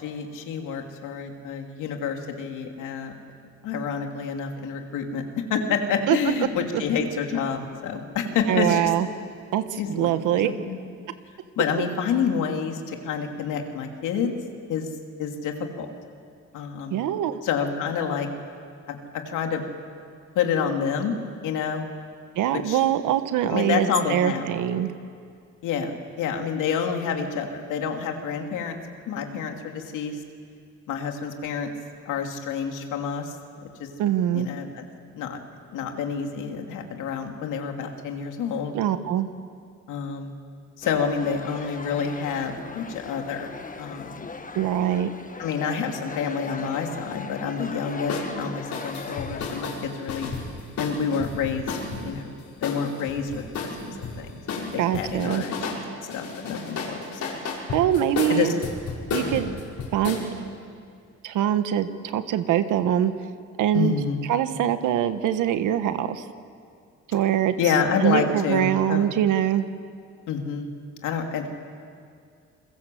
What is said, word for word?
She, she works for a, a university, uh, ironically enough, in recruitment, which she hates her job. So, Oh, it's just, wow. That's she's like, lovely. but I mean, finding ways to kind of connect my kids is is difficult. Um, Yeah. so I've kind of like I've, I've tried to put it on them, you know, Yeah. which Well, I mean ultimately, that's all it's they their have. thing. Yeah, yeah. I mean, they only have each other. They don't have grandparents. My parents are deceased. My husband's parents are estranged from us, which is, you Hmm. know, that's not not been easy. It happened around when they were about ten years old. Oh, Um, so I mean, they only really have each other. Um, right. I mean, I have some family on my side, but I'm the youngest, and all my siblings are older, so my kids really, and we weren't raised, you know, they weren't raised with cousins and things. They had Gotcha. interactions and stuff, but nothing else. So Well, maybe I just, you could find time to talk to both of them and try to set up a visit at your house to where it's yeah, I'd like neutral to. ground, Um, you know. hmm I don't, I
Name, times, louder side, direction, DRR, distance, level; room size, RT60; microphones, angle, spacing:
voice 1, 0.0-3.1 3.6-5.2 5.5-8.9 9.7-10.8 11.6-14.4 14.7-14.9 15.2-15.9 16.5-17.0 17.4-18.3 18.9-19.7 20.3-21.1 21.4-21.8 22.5-22.8 23.5-24.5 25.6-28.8 29.1-30.2 30.9-31.7 32.1-33.3 33.6-33.9 34.3-34.8 35.1-35.4 35.7-38.8 39.9-40.3 40.8-43.5 43.8-44.3 45.4-50.3 50.8-52.3 52.6-55.8 56.1-57.4 58.3-58.5 59.1-59.4 63.7-64.2 67.6-69.0 70.3-70.7 71.0-71.5, left 6 dB, 90° left, 3 dB, 3.0 m, -28 dB
voice 2, 8.5-9.1 9.5-10.5 16.9-17.4 22.3-24.9 34.0-34.5 38.7-39.3 44.5-45.1 54.8-55.4 57.7-58.5 59.1-59.5 59.9-60.3 61.2-63.1 63.6-63.9 64.3-66.2 67.1-67.5 68.0-69.6, right 11 dB, 85° right, 10 dB, 1.4 m, -23 dB
sound 1, 40.8-49.6, left 4 dB, 25° left, 1.5 m, -39 dB
sound 2, 48.1-48.3 48.7-52.0 52.6-54.1 54.5-55.8 56.1-60.2, left 5 dB, 70° left, 6.2 m, -32 dB
28.5 x 22.0 x 7.9 m, 2.3 s
cardioid pair, 90°, 30 cm